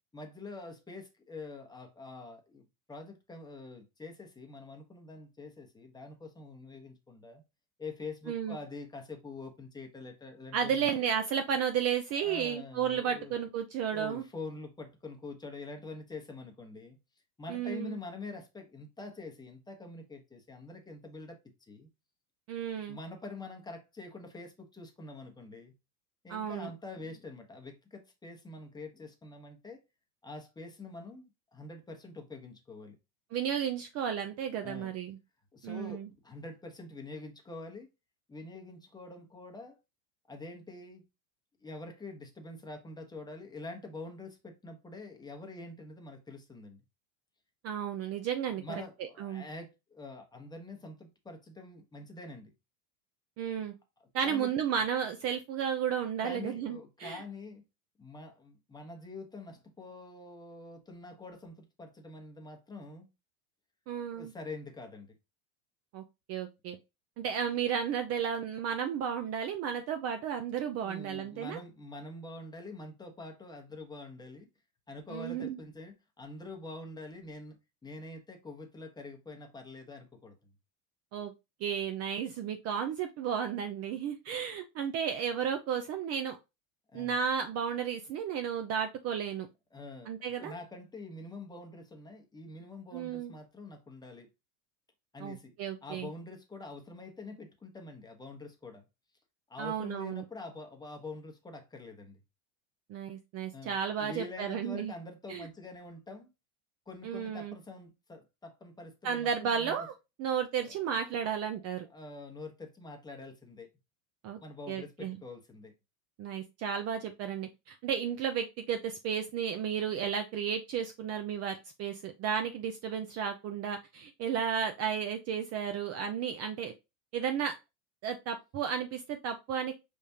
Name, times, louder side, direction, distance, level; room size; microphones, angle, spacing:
voice 1, 0.1-7.4 7.8-10.9 12.2-13.3 13.9-17.0 17.4-21.9 22.9-25.7 26.2-29.8 30.2-33.0 34.6-34.9 35.5-37.9 38.3-39.8 40.3-41.0 41.6-46.8 48.6-52.5 54.2-54.5 56.2-57.6 58.0-63.1 64.1-65.2 70.8-74.5 74.9-80.5 86.9-87.2 89.7-90.1 90.4-94.3 95.1-95.5 95.8-98.8 99.5-102.2 103.5-106.3 106.9-109.9 110.6-110.8 111.9-113.7 114.4-115.7, left 3 dB, 10° left, 1.0 m, -45 dB
voice 2, 8.3-8.6 10.5-14.2 17.5-18.0 22.5-23.0 26.3-26.7 33.3-35.2 35.6-36.1 47.6-49.4 53.4-53.7 54.1-57.2 63.9-64.3 65.9-66.0 66.3-66.8 67.2-71.6 75.1-75.6 81.1-81.3 81.6-86.4 86.9-89.5 90.1-90.5 92.9-93.3 95.2-96.1 99.6-100.2 102.9-104.9 105.3-105.5 107.0-107.5 109.0-109.9 110.2-111.9 114.2-114.4 114.7-115.2 116.2-126.7 127.1-127.6 128.0-129.7, right 8 dB, 35° right, 0.5 m, -33 dB
4.9 x 3.6 x 2.7 m
supercardioid pair, 130°, 44 cm